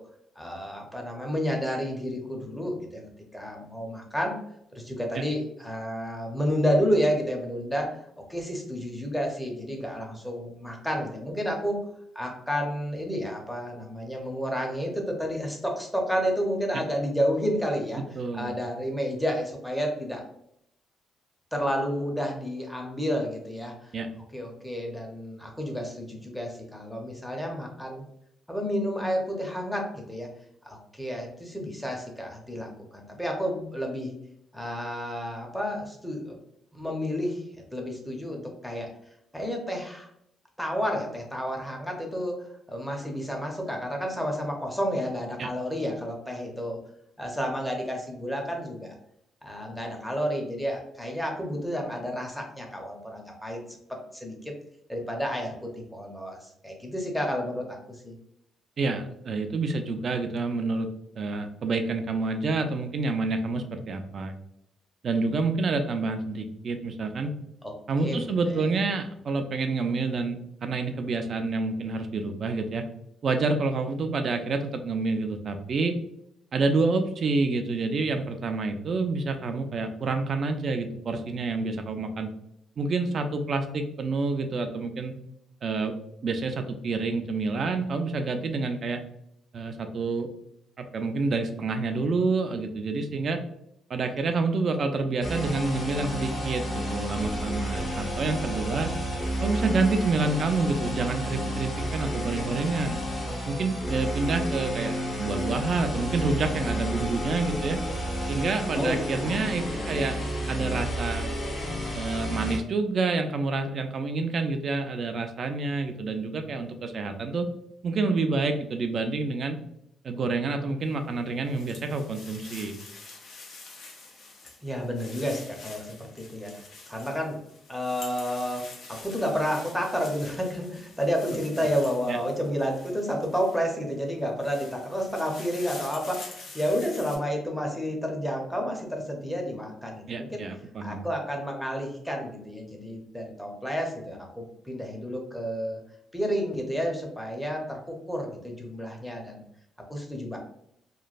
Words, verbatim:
eee, apa namanya, menyadari diriku dulu gitu ya ketika mau makan, terus juga Ya, tadi, eee, menunda dulu ya gitu ya, menunda, oke sih setuju juga sih, jadi nggak langsung makan gitu ya. Mungkin aku akan ini ya, apa namanya, mengurangi itu tuh tadi, stok-stokan itu mungkin ya, agak dijauhin kali ya, eee, betul. dari meja ya supaya tidak terlalu mudah diambil gitu ya. Ya, Oke oke, dan aku juga setuju juga sih kalau misalnya makan apa, minum air putih hangat gitu ya. Oke ya, itu sih bisa sih Kak dilakukan. Tapi aku lebih, eee, apa, setu memilih lebih setuju untuk kayak kayaknya teh tawar ya, teh tawar hangat itu, eee, masih bisa masuk Kak, karena kan sama-sama kosong ya, nggak ada ya, kalori ya kalau teh itu, eee, selama nggak dikasih gula kan juga Eee, nggak ada kalori, jadi ya kayaknya aku butuh yang ada rasanya Kak, walaupun agak pahit sepet sedikit daripada air putih polos. Kayak gitu sih Kak, kalau menurut aku sih. iya, eee, itu bisa juga gitu ya menurut, eee, kebaikan kamu aja atau mungkin nyamannya kamu seperti apa. Dan juga mungkin ada tambahan sedikit, misalkan kamu Oke tuh boleh. sebetulnya kalau pengen ngemil dan karena ini kebiasaan yang mungkin harus dirubah gitu ya, wajar kalau kamu tuh pada akhirnya tetap ngemil gitu. Tapi ada dua opsi gitu. Jadi yang pertama itu bisa kamu kayak kurangkan aja gitu porsinya yang biasa kamu makan. Mungkin satu plastik penuh gitu atau mungkin, eee, biasanya satu piring cemilan, kamu bisa ganti dengan kayak, eee, satu apa ya, mungkin dari setengahnya dulu, eee, gitu. Jadi sehingga pada akhirnya kamu tuh bakal terbiasa dengan ngemil yang sedikit gitu lama-kelamaan. Atau yang kedua, kamu bisa ganti cemilan kamu gitu, jangan keripik-keripikan atau goreng-gorengan. Mungkin, eee, pindah ke kayak buah-buahan atau mungkin rujak yang ada bumbunya gitu ya. Sehingga pada Oh akhirnya gitu. itu kayak ada rasa, eee, manis juga yang kamu ras yang kamu inginkan gitu ya, ada rasanya gitu dan juga kayak untuk kesehatan tuh mungkin lebih baik gitu dibanding dengan, eee, gorengan atau mungkin makanan ringan yang biasanya kamu konsumsi. Ya bener juga sih Kak, kalau seperti itu ya. Karena kan, eee, aku tuh nggak pernah aku tatar gitu kan. Tadi aku cerita ya Ya, bahwa, oh cemilanku tuh satu toples gitu, jadi nggak pernah ditakar, oh setengah piring atau apa. Ya udah selama itu masih terjangkau, masih tersedia dimakan gitu. ya, Mungkin ya, aku aku paham. akan mengalihkan gitu ya, jadi dari toples gitu, aku pindahin dulu ke piring gitu ya, supaya terukur gitu jumlahnya dan aku setuju banget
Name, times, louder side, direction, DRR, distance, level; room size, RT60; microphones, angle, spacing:
voice 1, 0.4-3.0 3.3-4.4 4.7-11.8 12.1-18.0 18.3-20.2 21.5-23.9 24.3-28.0 28.5-30.3 30.6-34.1 34.5-36.4 36.7-37.4 37.7-38.9 39.3-40.1 40.6-46.8 47.2-48.9 49.4-53.6 53.9-54.5 54.9-58.1 67.6-68.7 108.7-110.0 124.6-127.4 127.7-128.6 128.9-140.4 140.8-145.8 146.1-149.4 149.9-150.4, equal, 5° left, 1 dB, 0.7 m, -30 dB
voice 2, 18.2-18.5 23.9-24.1 45.4-45.5 58.8-60.9 61.2-64.3 65.0-67.3 67.9-72.8 73.2-76.0 76.5-82.3 82.8-85.1 85.6-85.9 86.2-89.0 89.5-90.3 90.8-93.4 93.9-98.9 99.4-103.0 103.5-107.8 108.3-110.2 110.5-111.3 111.9-117.5 117.8-119.6 120.0-122.7 132.1-132.2 140.1-141.0, right 3 dB, 50° right, 7 dB, 0.4 m, -28 dB
sound 1, 95.2-112.6, equal, 30° left, 0.9 m, -31 dB
sound 2, 120.9-133.7 134.2-137.2, left 3 dB, 65° left, 0.7 m, -46 dB
3.0 x 2.2 x 2.5 m, 0.76 s
cardioid pair, 90°, 0 cm